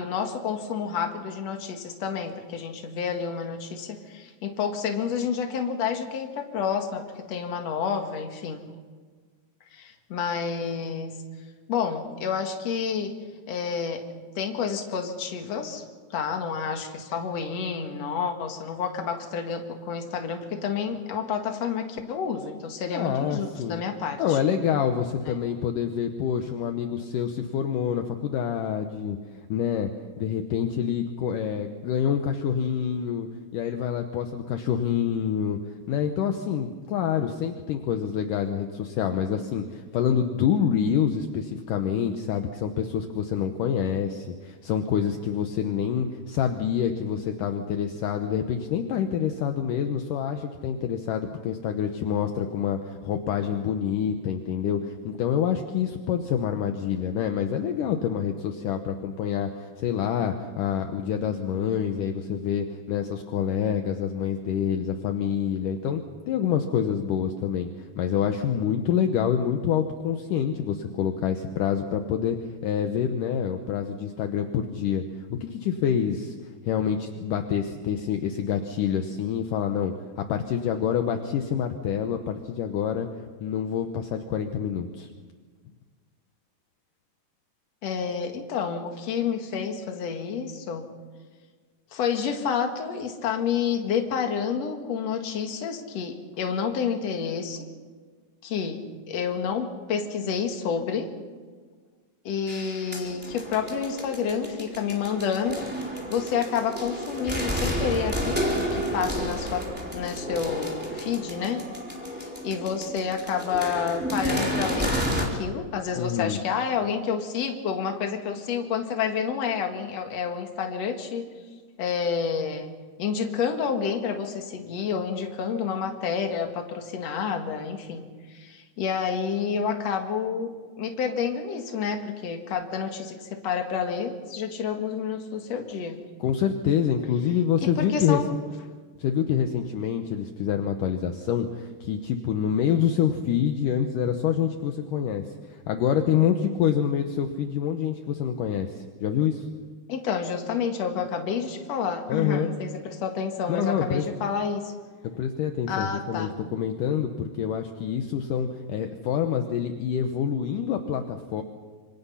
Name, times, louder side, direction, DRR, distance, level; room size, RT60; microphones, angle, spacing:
voice 1, 0.0-8.7 9.7-11.1 11.7-13.1 13.5-14.0 14.4-15.8 16.1-24.4 25.2-25.3 87.8-90.9 91.9-97.7 98.4-98.8 99.1-101.1 102.2-105.7 106.1-111.6 112.2-121.2 121.8-122.7 123.0-136.0 137.8-138.3 149.9-154.7 155.7-156.3, left 6 dB, 50° left, 4 dB, 2.3 m, -29 dB
voice 2, 22.9-23.8 24.2-29.2 29.5-29.9 30.2-33.3 33.5-35.6 35.9-72.4 72.6-75.0 75.3-76.4 76.6-83.1 83.4-85.1 116.0-116.4 136.2-138.2 139.0-149.5 152.1-152.5 153.5-154.0 155.0-161.4, left 8 dB, 70° left, 6 dB, 2.0 m, -27 dB
sound 1, 102.5-115.2, equal, ahead, 3.5 m, -31 dB
26.5 x 25.5 x 5.7 m, 1.5 s
omnidirectional pair, 5.0 m